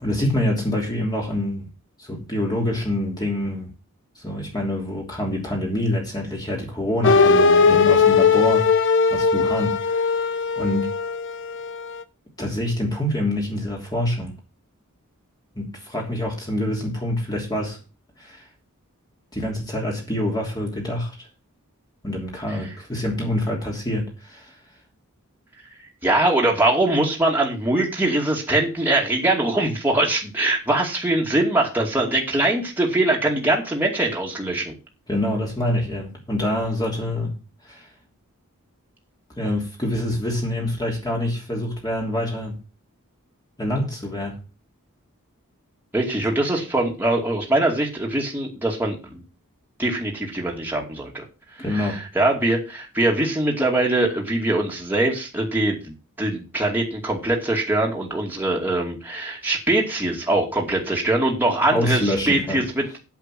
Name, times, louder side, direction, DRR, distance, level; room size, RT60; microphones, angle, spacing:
voice 1, 0.0-1.7 2.0-3.7 4.2-8.7 9.1-10.1 10.6-10.9 12.4-14.3 15.5-17.8 18.2-18.5 19.3-21.3 22.0-24.5 35.1-37.4 37.6-37.9 39.4-42.6 43.6-44.4 51.6-52.0 61.7-62.6, left 1 dB, 20° left, -1 dB, 3.1 m, -26 dB
sound 1, 7.0-12.0, left 5 dB, 60° left, 0.8 m, -18 dB
voice 2, 26.0-34.7 45.9-49.2 49.8-51.2 51.7-62.9, right 2 dB, 10° right, -1 dB, 2.4 m, -22 dB
8.3 x 7.1 x 7.7 m, 0.31 s
head